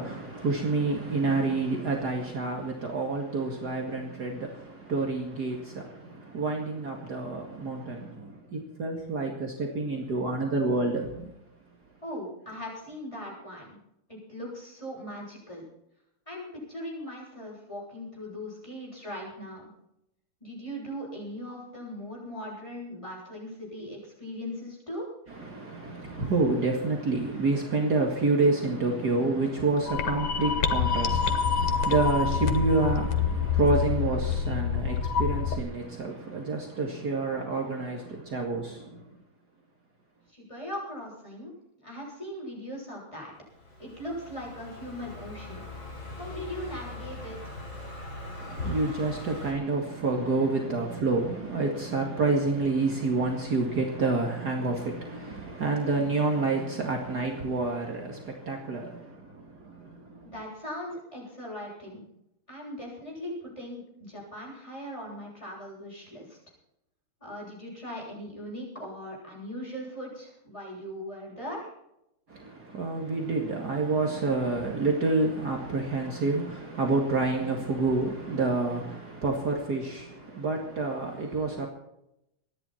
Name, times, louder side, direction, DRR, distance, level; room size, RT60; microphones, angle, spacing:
voice 1, 0.0-11.3 25.3-39.0 48.4-60.3 72.3-81.7, right 3 dB, 50° right, 1 dB, 2.6 m, -28 dB
voice 2, 12.0-13.8 14.1-15.7 16.3-19.7 20.4-25.1 40.3-41.5 41.8-43.3 43.8-47.6 60.3-62.0 62.5-66.4 67.2-71.7, equal, 15° left, -3 dB, 8.0 m, -39 dB
sound 1, 29.9-35.6, left 6 dB, 90° left, 2.3 m, -27 dB
Car passing by, 43.5-49.5, left 2 dB, 60° left, 5.5 m, -40 dB
25.5 x 10.5 x 4.5 m, 0.82 s
omnidirectional pair, 2.4 m